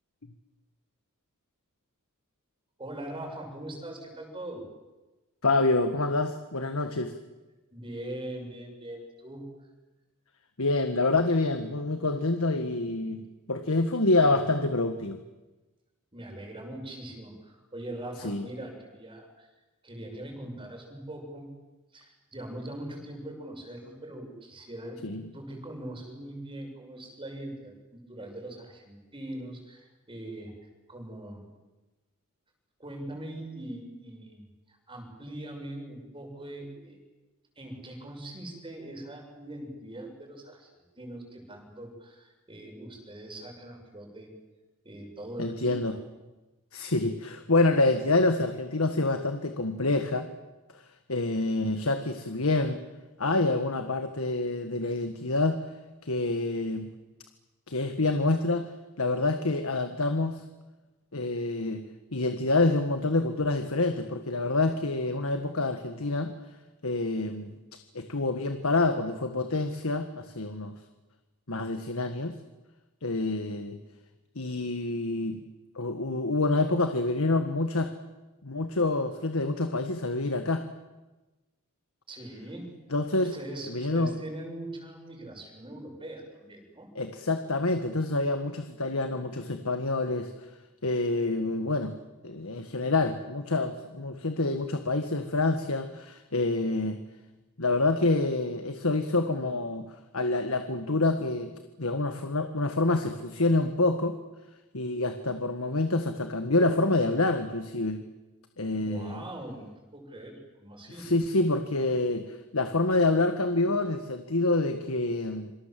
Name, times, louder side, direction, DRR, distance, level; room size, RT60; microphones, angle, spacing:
voice 1, 2.8-4.6 7.7-9.4 16.1-19.5 19.8-21.5 21.9-25.0 25.3-31.5 32.8-37.0 37.6-44.3 44.8-46.0 82.1-82.7 83.2-86.9 108.8-111.1, right 1 dB, 25° right, 2 dB, 6.5 m, -41 dB
voice 2, 5.4-7.1 10.6-13.2 13.5-15.2 18.2-18.4 25.0-25.2 45.4-45.9 46.7-50.3 51.1-52.8 53.2-55.6 56.0-56.9 57.7-58.7 59.0-60.4 61.1-61.8 62.1-66.3 66.8-67.5 67.9-70.7 71.5-72.4 73.0-73.8 74.3-75.4 75.7-77.9 78.4-80.6 82.9-83.3 83.7-84.1 86.9-90.3 90.8-91.9 92.2-97.0 97.6-99.9 100.1-101.5 101.8-104.2 104.7-108.0 108.6-109.2 111.0-115.5, left 2 dB, 65° left, 8 dB, 1.6 m, -27 dB
27.5 x 25.0 x 7.7 m, 1.1 s
head